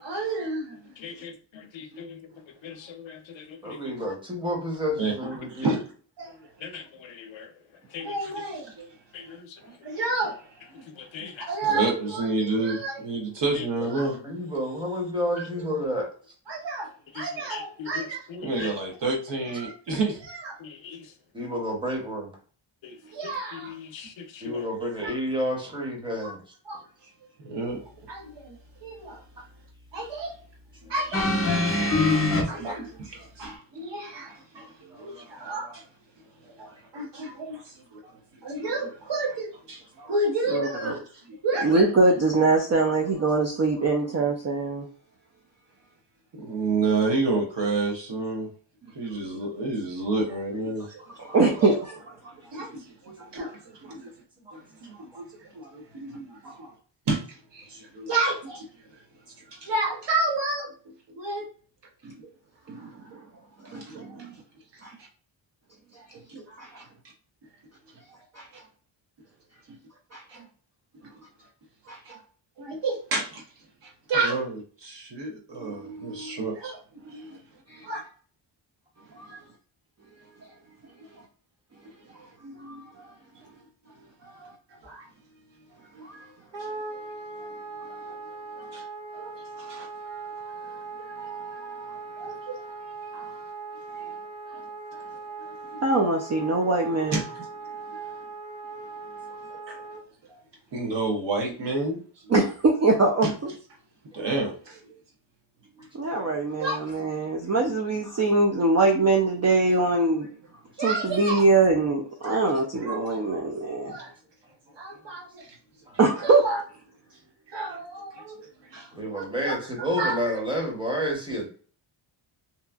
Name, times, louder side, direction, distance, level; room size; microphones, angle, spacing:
voice 1, 0.0-0.8 4.0-4.1 5.0-5.1 5.4-5.8 6.2-6.3 8.0-8.9 9.1-9.3 9.8-10.8 11.2-14.2 15.3-15.5 16.5-20.6 23.1-23.7 24.7-25.1 26.2-26.3 26.7-26.8 27.4-29.2 29.9-30.4 30.8-32.0 32.3-35.8 36.6-38.1 38.4-41.7 46.3-48.5 48.9-51.8 52.4-52.9 53.3-54.1 54.5-56.7 57.1-58.6 59.5-61.4 63.8-64.3 65.0-65.1 66.3-66.4 66.8-66.9 70.3-70.4 72.0-72.1 72.6-73.4 73.8-76.8 77.1-77.3 77.8-78.0 79.3-79.4 84.3-84.4 84.8-85.1 85.9-86.0 86.6-87.0 88.0-88.2 88.7-88.8 89.1-90.2 92.2-92.7 93.1-93.4 94.0-94.1 95.4-95.8 97.1-97.3 99.7-99.8 100.7-102.0 102.2-102.3 103.2-103.3 104.1-105.0 106.6-107.0 110.8-111.4 112.2-112.4 112.9-113.0 113.8-114.1 114.8-115.6 116.2-116.6 117.5-120.2, right 3 dB, 60° right, 1.0 m, -30 dB
voice 2, 1.0-2.2 2.6-3.9 6.6-7.5 7.9-8.1 9.1-9.6 11.0-11.5 13.6-13.7 17.2-18.0 18.3-18.7 20.6-21.1 22.8-23.0 23.2-24.7, left 7 dB, 75° left, 0.6 m, -41 dB
voice 3, 3.6-5.8 13.8-16.1 21.3-22.3 24.4-26.4 29.4-29.5 34.9-35.3 37.5-37.6 53.4-53.5 54.4-54.6 55.1-55.2 94.5-94.6 114.7-114.8 115.9-116.0 118.9-121.5, equal, 10° right, 0.7 m, -30 dB
sound 1, 31.1-32.4 33.4-33.5, left 2 dB, 30° left, 0.6 m, -22 dB
voice 4, 40.5-40.9 41.6-44.8 51.2-51.7 53.1-53.2 56.0-56.1 56.4-56.6 62.0-62.1 62.7-63.2 63.6-64.3 64.8-65.0 65.9-66.0 66.6-66.8 68.3-68.5 70.1-70.4 71.9-72.2 75.6-76.2 77.7-77.8 79.1-79.4 82.4-82.8 84.4-84.5 86.0-86.3 88.6-88.7 91.1-91.9 95.8-97.2 102.3-103.5 105.9-110.3 110.8-114.0 116.0-116.4, right 3 dB, 35° right, 0.4 m, -24 dB
Wind instrument woodwind instrument, 86.5-100.0, right 4 dB, 80° right, 0.8 m, -39 dB
2.8 x 2.5 x 2.3 m
wide cardioid pair, 160°, 47 cm